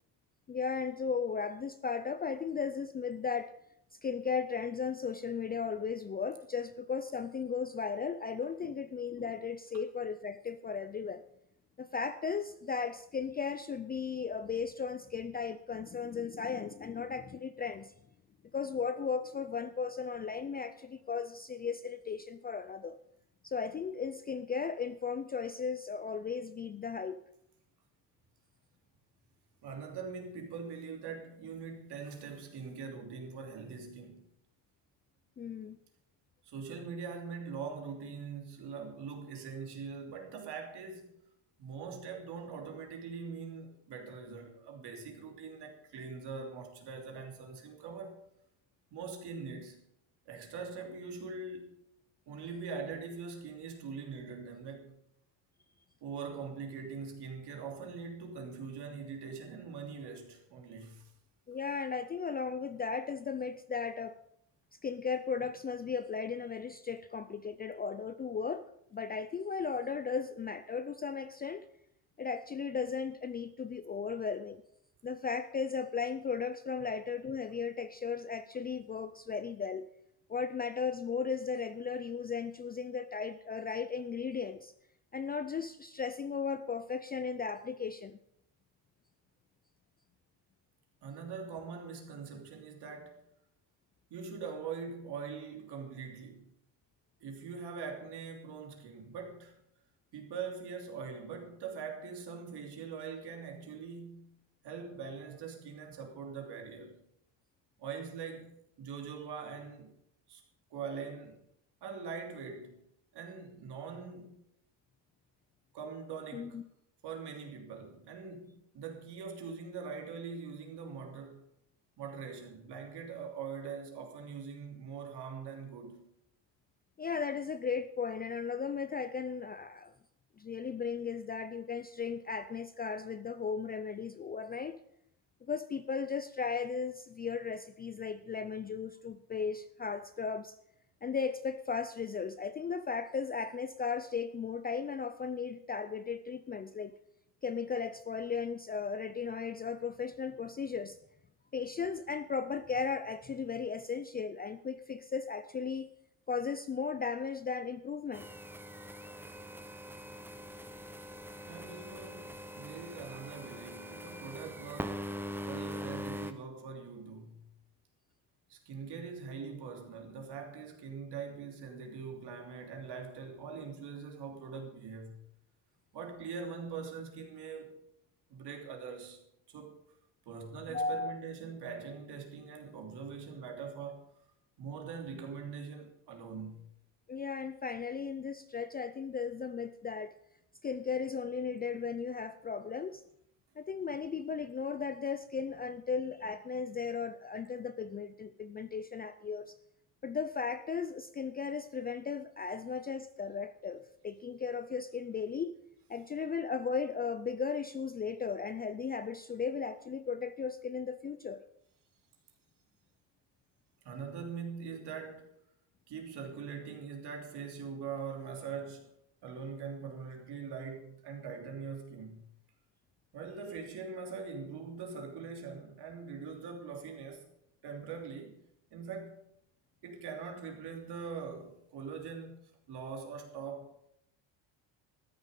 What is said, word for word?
Yeah, and to wrap this part up, I think there's this myth that skincare trends on social media always work. Just because something goes viral, I don't think it means that it's safe or effective for everyone. The fact is that skincare should be uh, based on skin type, concerns, and science, and not actually trends. Because what works for one person online may actually cause serious irritation for another. So I think in skincare, informed choices always beat the hype. Another myth people believe that you need ten step skincare routine for healthy skin. Hmm. Social media has made long routines lo- look essential, but the fact is, most steps don't automatically mean better result. A basic routine like cleanser, moisturizer, and sunscreen cover most skin needs. Extra step you should only be added if your skin is truly needed them. Like over-complicating skincare often lead to confusion, irritation, and money waste only. Yeah, and I think along with that is the myth that uh, skincare products must be applied in a very strict, complicated order to work. But I think while order does matter to some extent, it actually doesn't need to be overwhelming. The fact is, applying products from lighter to heavier textures actually works very well. What matters more is the regular use and choosing the tight, uh, right ingredients, and not just stressing over perfection in the application. Another common misconception is that you should avoid oil completely if you have acne prone skin, but people fears oil. But the fact is some facial oil can actually help balance the skin and support the barrier. Oils like jojoba and squalane are lightweight and non comedonic for many people. And the key of choosing the right oil is using the moder- moderation. Blanket uh, avoidance often using more harm than good. Yeah, that is a great point. And another myth I can uh, really bring is that you can shrink acne scars with the home remedies overnight because people just try these weird recipes like lemon juice, toothpaste, hard scrubs, and they expect fast results. I think the fact is acne scars take more time and often need targeted treatments like chemical exfoliants, uh, retinoids, or professional procedures. Patience and proper care are actually very essential, and quick fixes actually causes more damage than improvement. And you know, there is another belief if a product works for your friend, it will work for you too. Skincare is highly personal. The fact is, skin type is sensitive, climate, and lifestyle all influences how product behave. What clear one person's skin may break others. So, personal experimentation, patching, testing, and observation matter for more than recommendation alone. Yeah, and finally, in this stretch, I think there's the myth that skincare is only needed when you have problems. I think many people ignore that their skin until acne is there or until the pigment, pigmentation appears. But the fact is, skincare is preventive as much as corrective. Taking care of your skin daily actually will avoid uh, bigger issues later, and healthy habits today will actually protect your skin in the future. Another myth is that keep circulating is that face yoga or massage alone can permanently light and tighten your skin. While the facial massage improves the circulation and reduce the fluffiness temporarily, in fact, it cannot replace the collagen loss or stop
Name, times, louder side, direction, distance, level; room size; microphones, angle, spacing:
voice 1, 0.5-3.5 4.0-11.2 11.8-17.9 18.5-23.0 23.4-27.2 35.4-35.8 61.5-64.1 64.8-68.6 68.9-71.7 72.2-74.6 75.0-79.9 80.3-84.7 85.1-88.2 116.3-116.6 127.0-129.9 130.4-134.8 135.5-140.6 141.0-146.9 147.4-151.0 151.5-155.9 156.3-158.3 180.7-181.2 187.1-190.1 190.6-193.0 193.6-199.5 200.0-205.6 205.9-211.4, left 6 dB, 20° left, 0.4 m, -36 dB
voice 2, 29.6-34.2 36.4-41.1 41.6-48.2 48.9-49.8 50.2-51.8 52.3-55.0 56.0-61.1 91.0-93.2 94.1-96.5 97.2-99.6 100.1-104.3 104.6-107.0 107.8-109.9 110.3-110.4 110.7-111.4 111.8-112.8 113.1-114.4 115.7-116.6 117.0-121.4 122.0-126.1 161.5-165.1 165.4-167.5 168.5-175.3 175.9-177.8 178.3-179.2 179.5-179.9 180.2-184.1 184.6-186.7 213.8-215.3 215.9-218.9 219.2-222.3 223.1-227.3 227.6-228.4 228.7-229.2 229.8-233.7, right 5 dB, 60° right, 3.1 m, -43 dB
sound 1, 158.1-166.3, equal, 5° right, 0.9 m, -42 dB
13.5 x 10.5 x 5.4 m
cardioid pair, 120°, 45 cm